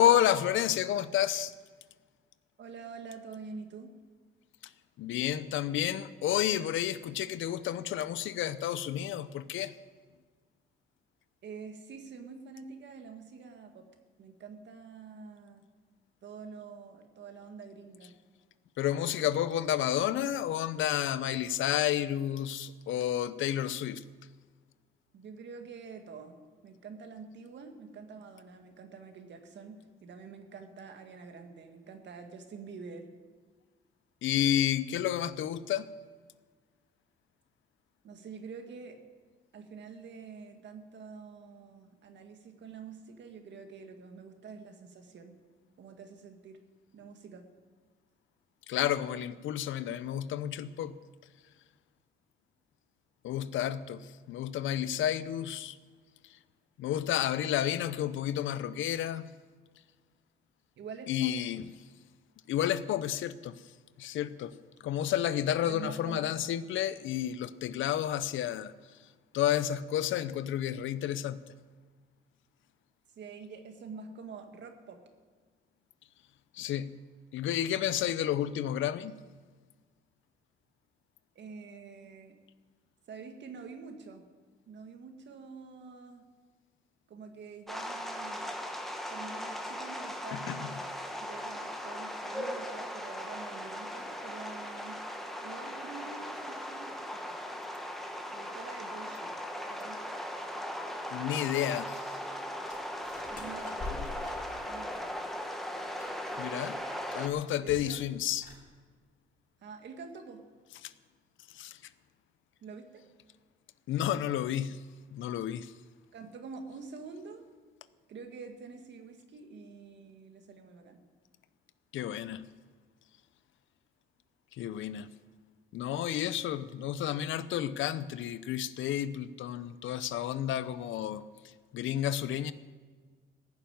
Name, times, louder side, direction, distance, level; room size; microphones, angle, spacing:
voice 1, 0.0-1.5 4.6-4.7 5.0-9.8 18.8-24.0 34.2-35.9 48.7-51.0 53.2-55.8 56.3-56.4 56.8-59.3 61.1-61.6 62.5-63.7 64.0-64.5 64.8-69.0 69.3-71.4 76.5-77.0 77.3-79.2 90.3-90.7 101.1-102.2 106.4-106.8 107.1-108.5 110.8-110.9 111.5-111.8 113.9-114.8 115.1-115.7 121.9-122.5 124.5-125.1 125.7-132.5, left 11 dB, 75° left, 0.7 m, -31 dB
voice 2, 2.6-3.9 11.4-13.9 14.2-15.7 16.2-18.1 25.1-26.3 26.6-33.1 38.0-39.0 39.5-45.4 45.8-46.6 46.9-47.5 60.8-61.3 65.6-66.3 73.2-75.0 81.4-82.4 83.1-84.2 84.7-86.2 87.1-88.5 89.1-90.8 91.2-95.0 95.4-97.4 98.3-99.4 99.7-100.1 103.3-104.0 104.7-105.1 107.6-108.0 109.6-110.4 112.6-113.0 116.1-117.5 118.1-121.0, right 5 dB, 65° right, 1.8 m, -47 dB
sound 1, 87.7-107.3, equal, ahead, 1.5 m, -38 dB
sound 2, 102.7-106.5 106.7-107.0 107.3-108.0 108.3-108.6, left 3 dB, 45° left, 4.4 m, -44 dB
15.0 x 7.3 x 9.2 m
cardioid pair, 90°, 20 cm